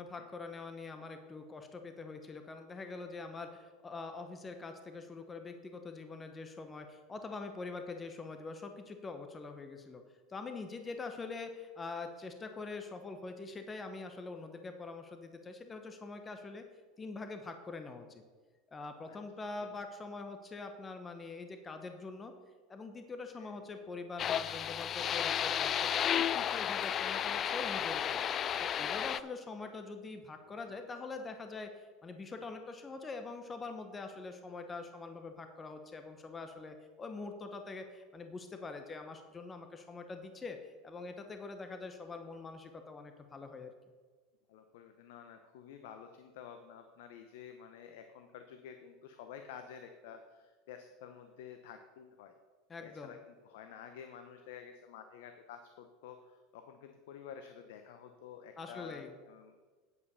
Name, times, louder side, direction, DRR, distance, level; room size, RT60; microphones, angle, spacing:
voice 1, 0.0-10.0 10.3-16.6 17.0-18.2 18.7-22.4 22.7-28.2 28.6-43.7 52.7-53.2 58.6-59.1, left 3 dB, 20° left, 7 dB, 0.9 m, -44 dB
sound 1, 24.2-29.2, left 9 dB, 40° left, 0.3 m, -33 dB
voice 2, 30.6-31.0 44.5-52.3 52.8-59.6, left 8 dB, 75° left, 7 dB, 0.7 m, -51 dB
9.5 x 5.3 x 6.8 m, 1.4 s
supercardioid pair, 105°, 0 cm